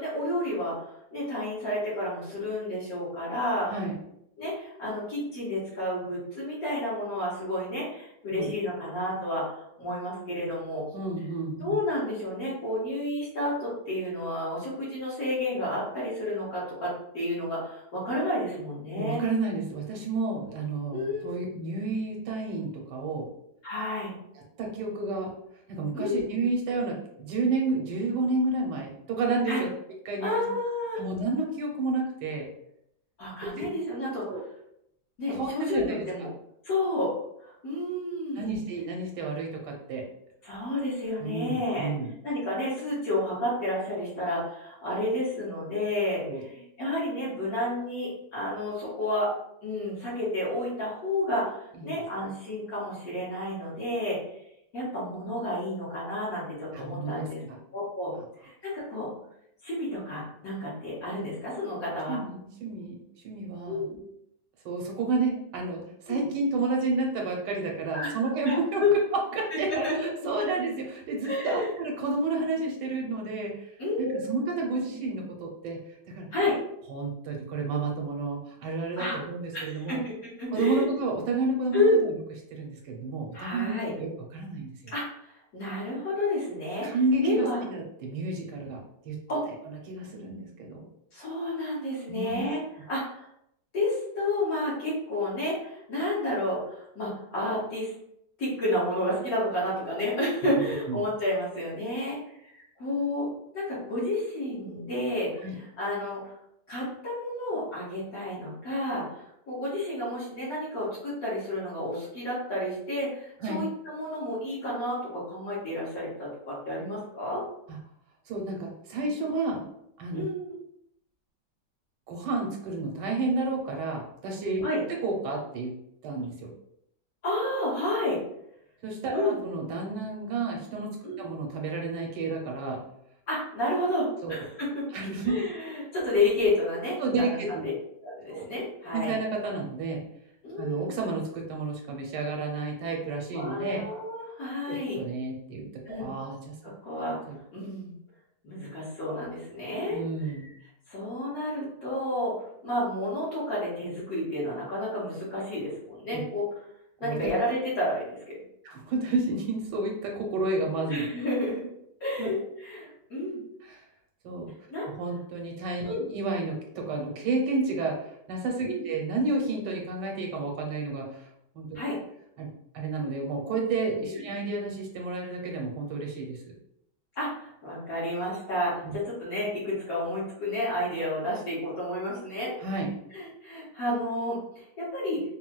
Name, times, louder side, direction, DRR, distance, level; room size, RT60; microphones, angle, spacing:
voice 1, 0.0-3.7 4.4-10.8 11.6-19.2 20.9-21.2 23.6-24.1 25.9-26.2 29.5-29.6 30.2-31.0 33.2-34.2 35.2-36.3 36.6-37.1 37.4-38.6 40.4-41.9 42.2-49.3 49.6-54.2 54.7-57.4 57.7-58.1 58.4-59.1 59.6-62.2 63.7-64.0 66.1-66.2 67.9-68.1 68.5-68.9 69.5-69.9 71.2-71.7 73.8-74.3 76.3-76.5 79.0-79.2 79.5-80.9 81.7-82.0 83.3-83.9 84.9-85.3 85.5-86.9 87.2-87.6 89.3-89.4 91.1-92.6 92.9-93.3 93.7-97.9 98.4-102.2 102.5-103.3 103.5-106.2 106.7-117.4 120.1-120.6 124.6-124.8 127.2-128.2 129.1-129.4 131.0-131.2 133.3-134.9 135.2-137.4 137.6-137.7 138.0-139.1 140.4-141.0 143.3-145.0 145.9-146.1 146.8-147.2 147.5-147.9 148.4-150.5 150.9-152.3 152.6-156.4 157.0-158.3 160.9-161.6 162.0-163.4 164.7-164.9 165.9-166.1 168.7-168.9 171.7-171.9 174.1-174.2 177.2-182.5 183.1-185.2, left 1 dB, 55° left, -7 dB, 1.9 m, -30 dB
voice 2, 10.9-11.8 18.9-23.3 24.6-25.3 25.7-29.7 30.0-30.4 31.0-32.5 33.6-33.7 34.3-34.4 35.3-36.0 38.3-40.0 41.2-42.1 46.3-46.4 51.8-52.0 56.7-57.6 62.1-63.8 64.6-73.7 74.0-75.8 76.1-76.3 76.9-80.0 80.5-82.2 82.5-84.9 86.8-89.2 89.6-90.9 92.1-92.4 100.6-101.1 105.4-105.6 113.4-113.6 117.7-117.8 118.3-119.6 120.0-120.2 122.1-124.6 125.0-125.7 126.0-126.5 128.8-132.8 134.2-134.4 134.9-135.4 137.0-137.7 138.3-138.5 138.9-140.0 140.6-143.8 144.7-146.5 147.3-147.4 149.9-150.5 156.1-156.2 157.0-157.3 158.6-161.1 162.2-162.3 163.6-163.8 164.2-164.5 164.9-171.3 171.5-171.7 172.4-176.4 178.8-178.9 182.6-182.9, right 3 dB, 80° right, 1 dB, 1.4 m, -31 dB
4.4 x 2.2 x 2.2 m, 0.75 s
omnidirectional pair, 1.9 m